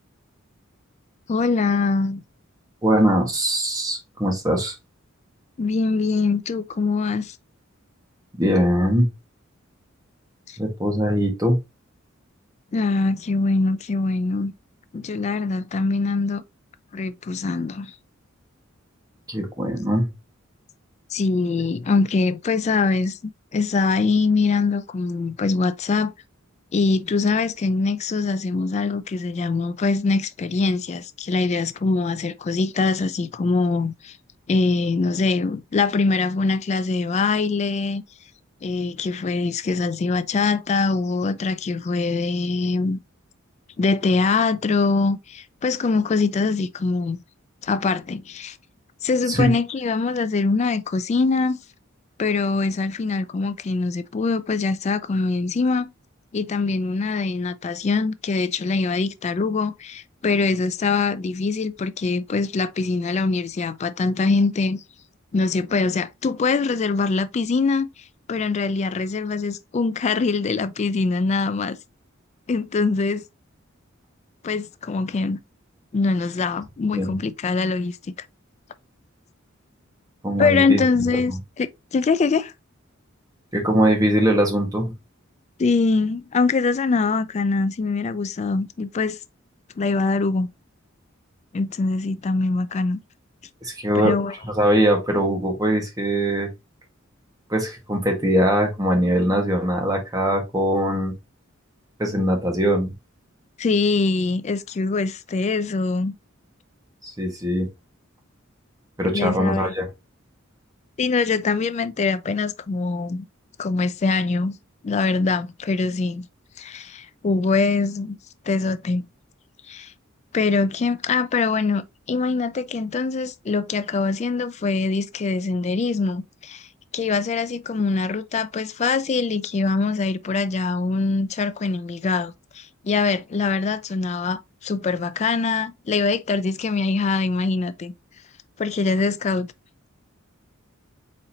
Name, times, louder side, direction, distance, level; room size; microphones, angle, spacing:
voice 1, 1.3-2.2 5.6-7.4 10.5-10.6 12.7-14.5 14.9-16.4 16.9-17.9 21.1-23.2 23.5-26.1 26.7-34.2 34.5-38.0 38.6-43.0 43.8-47.2 47.6-48.6 49.0-51.6 52.2-55.9 56.3-64.8 65.3-67.9 68.3-71.8 72.5-73.2 74.4-75.4 75.9-78.0 80.4-82.5 85.6-89.2 89.8-90.5 91.5-93.0 94.0-94.3 103.6-106.1 109.1-109.7 111.0-113.3 113.6-114.6 114.8-116.2 116.6-118.2 118.5-119.0 119.7-119.9 120.3-126.7 126.9-137.9 138.6-139.5, left 4 dB, 35° left, 0.3 m, -23 dB
voice 2, 2.8-4.7 8.4-9.1 10.6-11.6 19.3-20.1 49.3-49.5 76.9-77.1 80.2-81.4 83.5-84.9 93.6-94.2 94.4-96.5 97.5-101.1 102.0-102.9 107.0-107.7 109.0-109.8, equal, 20° right, 1.3 m, -21 dB
4.3 x 3.8 x 2.8 m
head